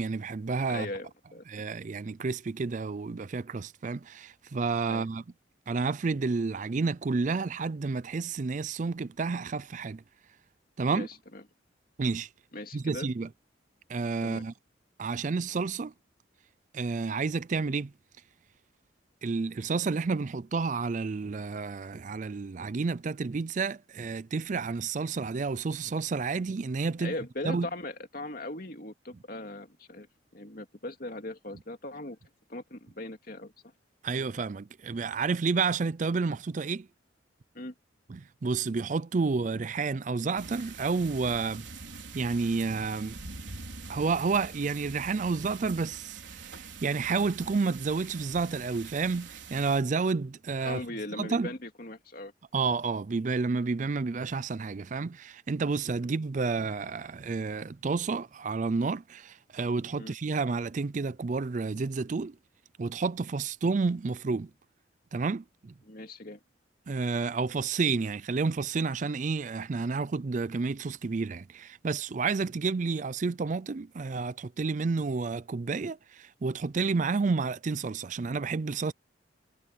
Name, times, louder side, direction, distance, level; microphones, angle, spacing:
voice 1, 0.0-0.9 1.5-5.2 5.7-10.0 10.8-11.1 12.0-12.3 12.7-13.3 13.9-14.5 15.0-15.9 16.7-17.9 19.2-27.2 27.4-27.7 34.0-36.9 38.1-41.7 42.1-43.2 43.9-50.8 51.2-51.5 52.5-62.3 62.8-64.5 65.1-65.7 66.9-78.9, right 4 dB, 40° right, 0.4 m, -30 dB
voice 2, 0.7-1.4 4.9-5.1 10.9-11.4 12.5-13.1 14.2-14.4 27.0-30.1 30.3-32.2 32.5-33.5 37.5-37.7 50.6-52.3 60.0-60.1 65.8-66.4, left 2 dB, 50° left, 2.8 m, -39 dB
sound 1, 40.4-49.8, right 4 dB, 75° right, 4.1 m, -44 dB
head